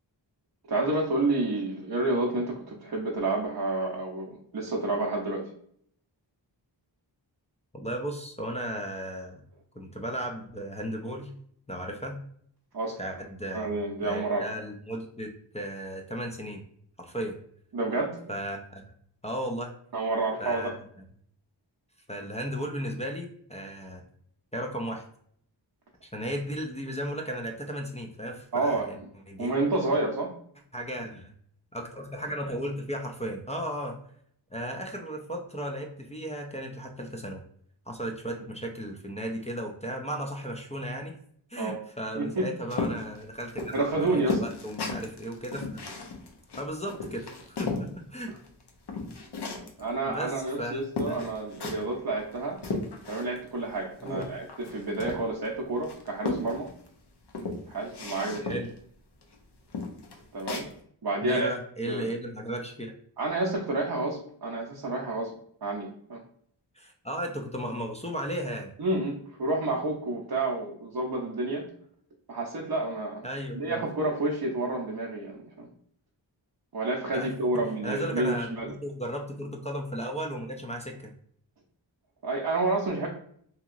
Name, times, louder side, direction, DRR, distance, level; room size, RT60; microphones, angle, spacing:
voice 1, 0.7-5.5 12.7-13.0 13.5-14.5 17.7-18.3 19.9-20.7 28.5-29.0 29.4-30.3 41.6-41.8 42.1-42.5 43.7-44.4 49.8-52.6 53.1-56.7 57.7-58.6 60.3-60.7 61.0-61.5 61.9-62.1 63.2-65.3 65.6-66.2 68.8-71.7 72.3-73.3 73.5-75.7 76.7-78.7 82.2-83.1, right 2 dB, 55° right, -2 dB, 0.6 m, -29 dB
voice 2, 7.7-9.4 9.8-11.3 11.7-12.2 13.0-13.7 14.0-16.6 17.0-17.4 18.3-18.8 19.2-19.7 20.4-20.8 22.1-24.0 24.5-25.0 26.0-29.0 29.3-29.5 30.7-31.3 31.7-34.0 34.5-37.4 37.9-41.2 41.5-45.8 46.6-48.3 50.1-51.3 54.0-54.2 58.4-58.7 61.2-62.9 66.8-68.7 73.2-73.8 77.1-77.3 77.8-81.0, equal, 15° left, 2 dB, 0.4 m, -35 dB
sound 1, 42.7-47.9 48.3-49.8 50.5-50.6 51.0-51.9 52.3-53.5 53.7-55.5 55.8-56.9 57.3-58.8 59.2-59.4 59.7-60.7, left 3 dB, 60° left, 0.6 m, -35 dB
2.8 x 2.8 x 2.4 m, 0.63 s
wide cardioid pair, 75°, 45 cm